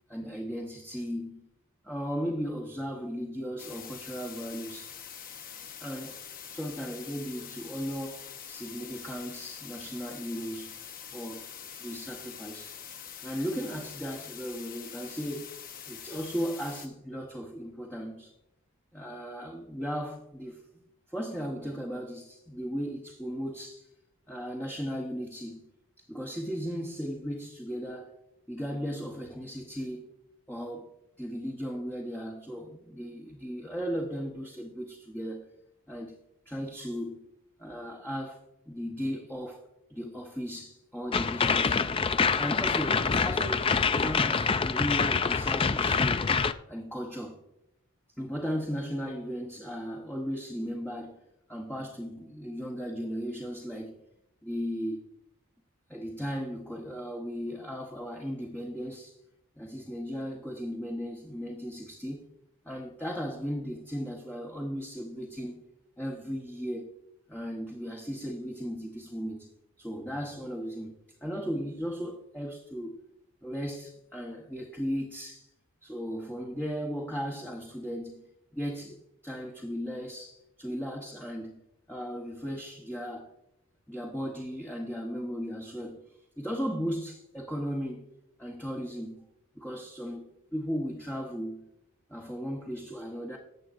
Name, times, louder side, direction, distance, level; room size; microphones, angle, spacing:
voice 1, 0.1-1.5 1.8-4.9 5.8-6.2 6.5-10.8 11.1-11.4 11.8-12.7 13.2-15.5 15.9-18.3 18.9-20.8 21.1-23.9 24.3-25.7 26.0-28.1 28.5-30.1 30.5-30.9 31.2-35.5 35.9-36.2 36.5-37.3 37.6-38.4 38.7-39.6 39.9-41.9 42.4-46.3 46.7-47.4 48.2-51.2 51.5-53.9 54.4-55.0 55.9-59.2 59.6-62.2 62.6-65.6 66.0-66.9 67.3-69.5 69.8-70.9 71.2-73.0 73.4-75.5 75.8-79.0 79.2-81.6 81.9-83.3 83.9-86.1 86.4-88.1 88.4-89.2 89.5-91.7 92.1-93.4, equal, 10° left, 1.0 m, -36 dB
sound 1, 3.6-16.9, left 8 dB, 40° left, 0.9 m, -45 dB
sound 2, 41.1-46.5, left 5 dB, 25° left, 0.3 m, -26 dB
19.0 x 7.7 x 2.6 m
head